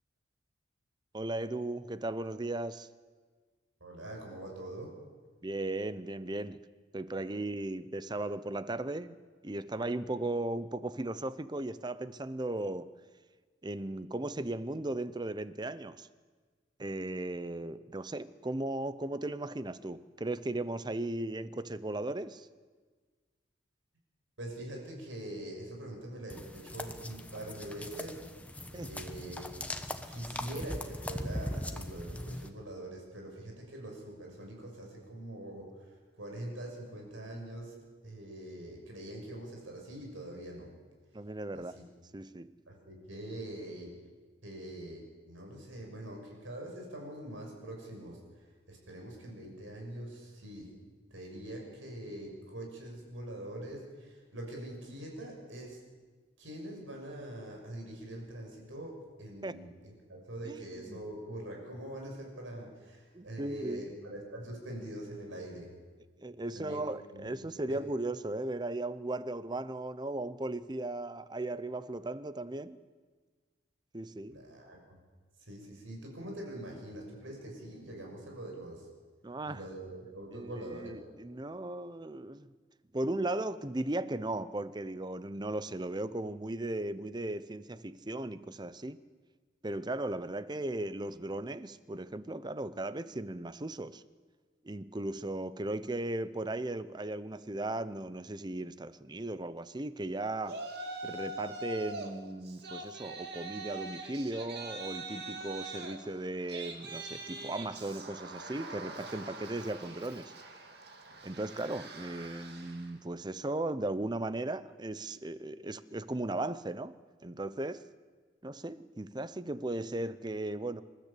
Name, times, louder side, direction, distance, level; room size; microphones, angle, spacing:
voice 1, 1.1-2.9 5.4-6.6 6.9-9.2 9.4-12.9 13.6-16.1 16.8-22.5 28.7-28.9 41.1-41.8 42.1-42.5 59.4-59.6 60.4-61.0 63.1-63.9 66.2-72.8 73.9-74.4 79.2-79.6 80.3-82.5 82.9-89.0 89.6-94.0 94.6-100.6 101.0-110.3 111.2-116.9 117.2-117.8 118.4-120.8, right 2 dB, 20° right, 0.7 m, -37 dB
voice 2, 3.8-4.9 24.4-35.9 36.2-37.8 38.0-40.7 41.5-41.9 42.7-43.9 44.4-48.2 48.7-50.7 51.1-55.8 56.4-65.7 66.5-66.8 67.1-67.3 67.6-67.8 74.3-75.0 75.4-78.9 79.5-81.0, right 1 dB, 90° right, 6.5 m, -44 dB
sound 1, 26.3-32.5, left 1 dB, 5° left, 1.0 m, -40 dB
Yell, 100.4-102.1 102.4-112.9, right 3 dB, 55° right, 2.3 m, -43 dB
27.5 x 13.5 x 8.4 m
head